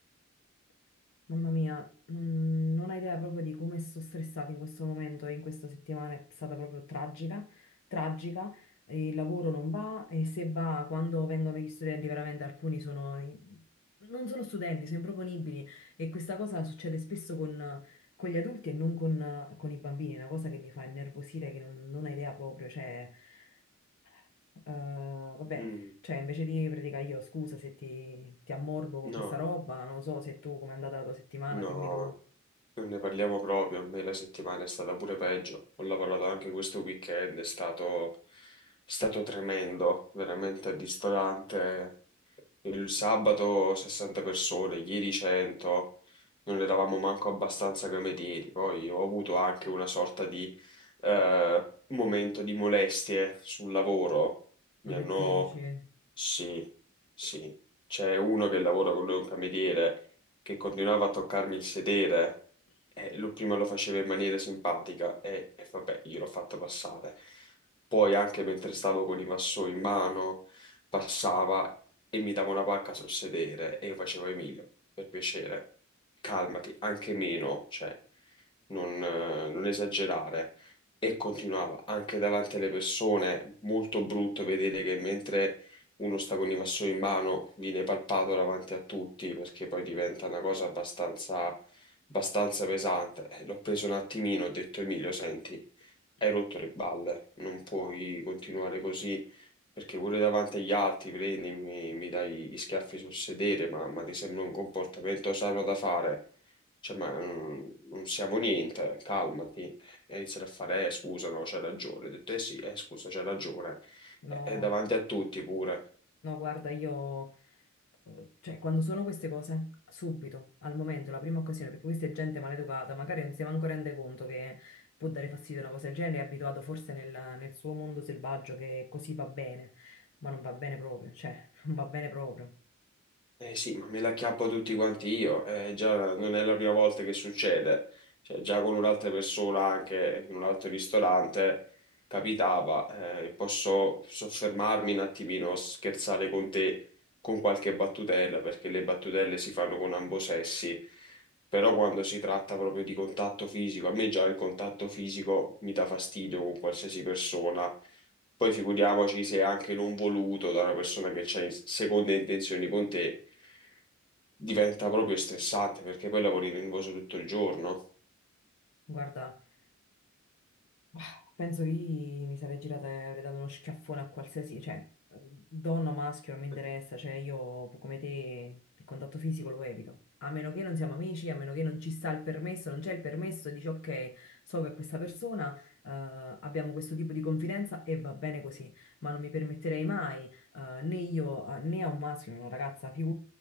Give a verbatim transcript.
Mamma mia, non, non hai idea proprio di come sto stressata in questo momento e in questa settimana è stata proprio tragica, tragica. E il lavoro non va e se va, quando vengono gli studenti, veramente alcuni sono, non sono studenti, sono improponibili e questa cosa succede spesso con, con gli adulti e non con, con i bambini, è una cosa che mi fa innervosire, che non, non hai idea proprio, cioè eh, vabbè, Mm. cioè invece di predicare io scusa se ti, ti ammorbo con questa No, roba, non lo so se tu come è andata la tua settimana, dimmi tu. no, non ne parliamo proprio. A me la settimana è stata pure peggio. Ho lavorato anche questo weekend, è stato, è stato tremendo, veramente distante. Il sabato sessanta persone, ieri cento, non eravamo manco abbastanza camerieri. Poi ho avuto anche una sorta di eh, momento di molestie sul lavoro. Mi Ma che hanno... dici? Sì, sì. C'è uno che lavora con noi, un cameriere, che continuava a toccarmi il sedere e lui prima lo faceva in maniera simpatica e, e vabbè, io l'ho fatto passare. Poi anche mentre stavo con i vassoi in mano, passava e mi dava una pacca sul sedere e io facevo Emilio, per piacere, calmati, anche meno, cioè non, eh, non esagerare. E continuava anche davanti alle persone, molto brutto vedere che mentre uno sta con i vassoi in mano viene palpato davanti a tutti perché poi diventa una cosa abbastanza, abbastanza pesante. Eh, L'ho preso un attimino, ho detto Emilio, senti, hai rotto le balle, non puoi continuare così perché pure davanti agli altri prendi, mi, mi dai gli schiaffi sul sedere, ma, ma ti sembra un comportamento sano da fare? Cioè, ma non, non siamo niente, calmati. E iniziare a fare, eh, scusa, no, c'hai ragione. Ho detto, eh sì, eh, scusa, c'hai ragione. E, e No. davanti a tutti pure. No, guarda, io, eh, cioè, quando sono queste cose, subito, al momento, la prima occasione, perché questa è gente maleducata, magari non si manco rende conto che può dare fastidio una cosa del genere, è abituato forse nel, nel suo mondo selvaggio che così va bene, ma non va bene proprio, cioè, non va bene proprio. Eh sì, ma me la acchiappo tutti quanti io, eh, già non è la prima volta che succede, cioè già con un'altra persona anche in un altro ristorante capitava, eh, posso soffermarmi un attimino, scherzare con te con qualche battutella, perché le battutelle si fanno con ambo sessi, però quando si tratta proprio di contatto fisico, a me già il contatto fisico mi dà fastidio con qualsiasi persona, poi figuriamoci se è anche non voluto da una persona che ha seconde intenzioni con te diventa proprio stressante perché poi lavori nervoso tutto il giorno. Guarda, penso che io mi sarei girata e avrei dato uno schiaffone a qualsiasi, cioè, donna o maschio non mi interessa, cioè io come te il contatto fisico lo evito. A meno che non siamo amici, a meno che non ci sta il permesso, non c'è il permesso, dici ok, so che questa persona eh, abbiamo questo tipo di confidenza e va bene così, ma non mi permetterei mai, eh, né io eh, né a un maschio né a una ragazza più.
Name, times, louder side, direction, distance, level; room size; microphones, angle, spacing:
voice 1, 1.3-13.6 14.0-23.5 24.1-24.2 24.7-25.7 26.0-32.1 54.9-55.8 114.2-114.7 116.2-117.3 118.1-132.5 168.9-169.3 170.9-174.9 175.1-178.6 178.9-180.0 180.2-193.1, left 3 dB, 70° left, 0.4 m, -36 dB
voice 2, 25.6-25.9 29.0-29.4 31.5-32.1 32.8-38.6 38.9-41.9 42.6-45.8 46.5-51.6 51.9-54.3 54.8-55.5 56.2-56.6 57.2-57.5 57.9-59.9 60.5-62.3 63.0-65.4 65.7-67.5 67.9-71.7 72.1-74.6 75.1-75.6 76.2-77.9 78.7-80.7 81.0-85.5 86.0-91.5 92.1-95.6 96.2-99.2 99.9-106.2 106.8-115.8 133.4-137.8 138.3-141.6 142.1-146.7 147.2-151.2 151.5-157.7 158.4-163.1 163.4-163.5 164.4-167.8, equal, 25° left, 0.8 m, -31 dB
6.3 x 2.2 x 2.3 m
head